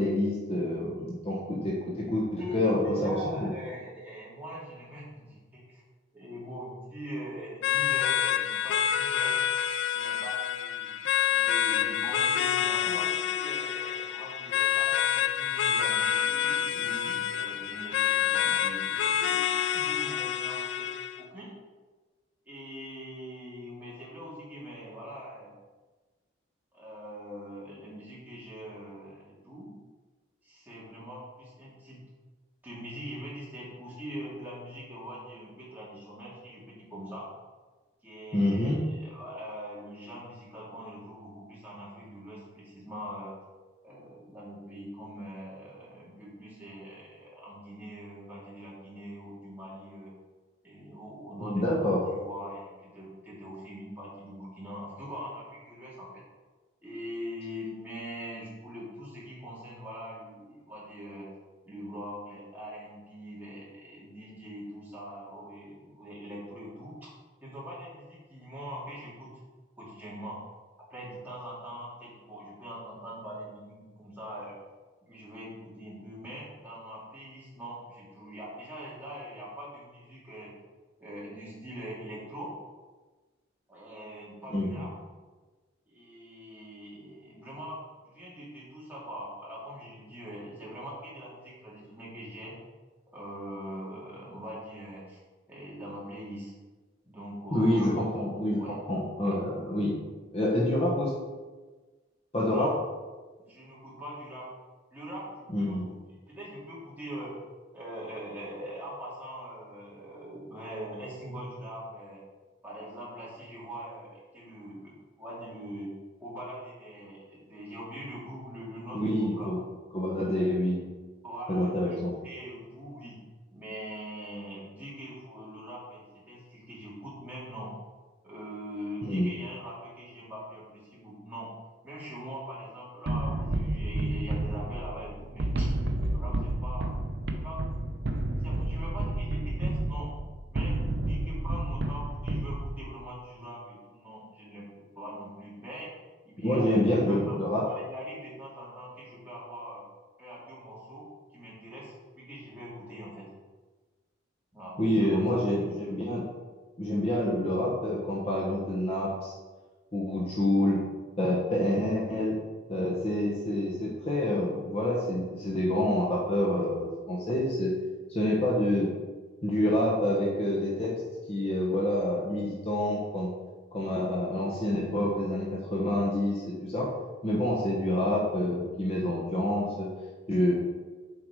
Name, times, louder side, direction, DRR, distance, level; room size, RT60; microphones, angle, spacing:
voice 1, 0.0-3.5 38.3-38.8 51.4-52.0 84.5-84.9 97.5-100.0 100.3-101.1 102.3-102.7 105.5-105.9 118.9-119.6 119.9-120.8 121.5-122.1 129.0-129.3 146.4-147.6 154.8-156.2 156.8-159.3 159.9-160.8 161.2-162.4 162.7-167.7 168.1-168.9 169.4-170.9 171.3-173.3 173.7-176.9 177.2-179.9 180.3-180.5, left 1 dB, 30° left, -4 dB, 1.1 m, -27 dB
voice 2, 2.4-5.8 6.1-9.4 9.9-10.9 11.3-20.9 21.2-21.5 22.5-25.5 26.7-29.8 30.4-32.0 32.6-37.3 38.0-43.3 43.8-50.1 50.6-56.2 56.8-61.3 61.7-67.1 67.4-69.3 69.8-70.4 70.9-74.6 75.0-80.5 81.0-82.5 83.7-84.9 85.9-92.5 93.1-95.2 95.5-96.5 97.0-98.2 98.6-98.8 99.2-99.3 102.5-102.7 103.4-104.5 104.9-105.9 106.3-107.3 107.7-112.2 112.6-115.9 116.2-119.5 120.2-120.3 121.2-123.2 123.5-127.7 128.2-131.5 131.8-135.7 136.1-137.0 137.3-137.6 138.4-140.1 140.5-144.7 145.0-145.9 146.2-147.4 147.6-149.8 150.2-151.1 151.3-153.3 154.5-155.6, equal, 10° right, -7 dB, 2.5 m, -42 dB
sound 1, 7.6-21.2, left 9 dB, 70° left, 0.4 m, -28 dB
sound 2, 133.1-143.0, right 1 dB, 60° right, 0.6 m, -31 dB
7.7 x 4.8 x 4.8 m, 1.3 s
head